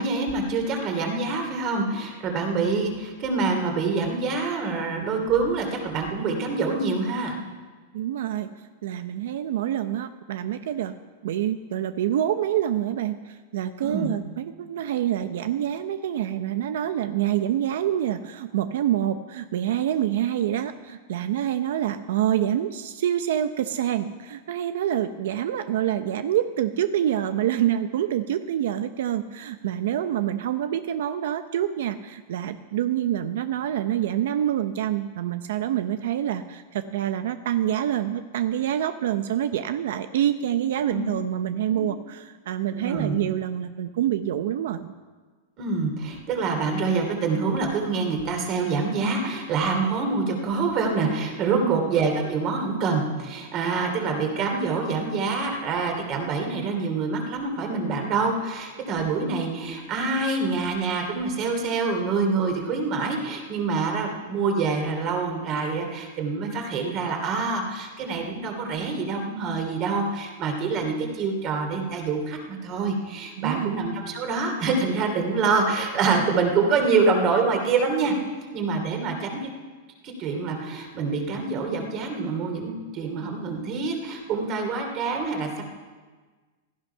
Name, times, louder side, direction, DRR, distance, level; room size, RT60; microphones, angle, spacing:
voice 1, 0.0-7.4 13.8-14.1 40.9-41.1 41.7-41.9 42.7-43.1 45.6-78.1 78.5-79.5 80.0-85.6, right 4 dB, 30° right, 3 dB, 2.8 m, -26 dB
voice 2, 7.9-8.5 8.8-10.9 11.2-44.9 51.5-51.8 73.4-73.8, right 11 dB, 65° right, 10 dB, 0.7 m, -26 dB
16.5 x 14.0 x 5.6 m, 1.4 s
supercardioid pair, 165°, 0 cm